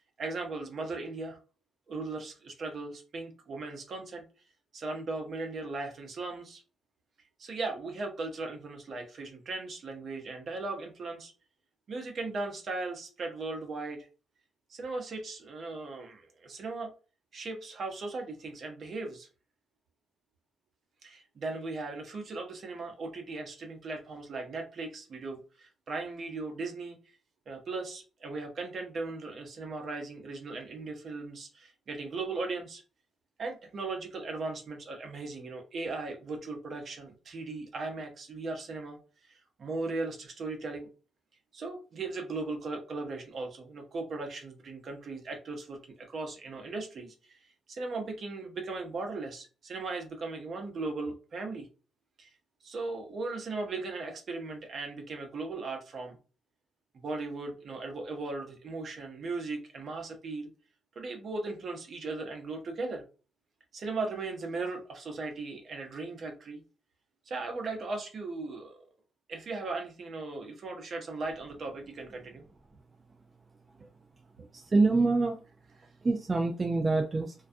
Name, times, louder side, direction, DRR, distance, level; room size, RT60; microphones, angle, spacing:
voice 1, 0.2-1.4 1.9-4.2 4.7-6.6 7.4-11.3 11.9-14.0 14.7-16.9 17.3-19.3 21.0-27.0 27.5-32.8 33.4-39.0 39.2-40.9 41.5-51.7 52.2-52.3 52.6-56.2 56.9-60.5 60.9-63.0 63.7-66.6 67.3-68.8 69.3-72.4 73.8-73.9 74.4-74.5 75.8-75.9, right 3 dB, 55° right, 3 dB, 0.8 m, -38 dB
voice 2, 74.5-75.4 76.0-77.3, right 3 dB, 30° right, 3 dB, 0.3 m, -25 dB
2.3 x 2.3 x 2.6 m, 0.35 s
cardioid pair, 80°, 0 cm